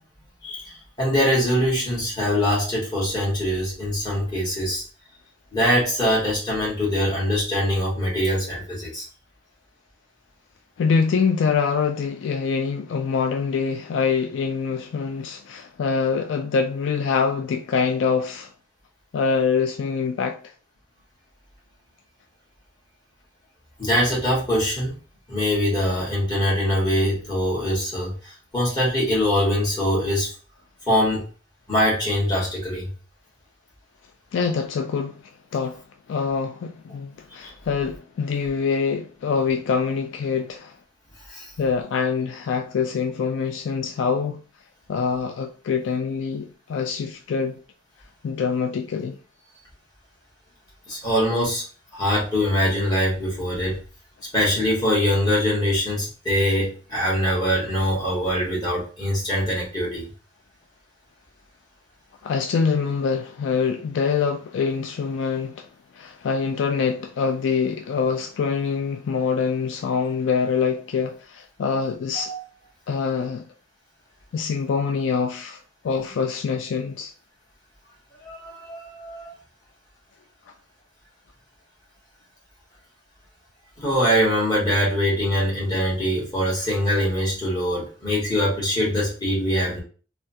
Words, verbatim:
And their resolutions have lasted for centuries in some cases. That's a testament to their understanding of materials and physics. Do you think there are the, uh, any uh, modern day uh, investments uh, uh, that will have the kind of uh, listening impact? That's a tough question. Maybe the internet, in a way, though, is uh, constantly evolving, so its form might change drastically. Yeah, that's a good thought. Uh, uh, the way uh, we communicate uh, and access information, how uh, certainly uh, shifted dramatically. It's almost hard to imagine life before it, especially for younger generations. They have never known a world without instant connectivity. I still remember uh, dial-up instrument, uh, internet, uh, the uh, screening modern sound were like a uh, s- uh, symphony of of First Nations. Oh, I remember that waiting an eternity for a single image to load makes you appreciate the speed we have.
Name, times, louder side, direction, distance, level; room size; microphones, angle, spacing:
voice 1, 0.4-4.8 5.5-9.0 23.8-25.0 25.3-30.3 30.9-31.2 31.7-32.9 37.4-37.5 41.3-41.5 50.9-51.6 51.9-53.8 54.3-60.1 72.2-72.4 78.2-79.3 83.8-89.8, equal, 20° left, 1.5 m, -23 dB
voice 2, 10.8-18.5 19.1-20.4 34.3-35.2 35.5-35.8 36.1-40.7 41.6-44.4 44.9-47.6 48.2-49.2 62.2-65.7 65.9-72.3 72.9-73.5 74.3-77.1, left 5 dB, 70° left, 0.3 m, -25 dB
3.5 x 2.3 x 2.7 m
head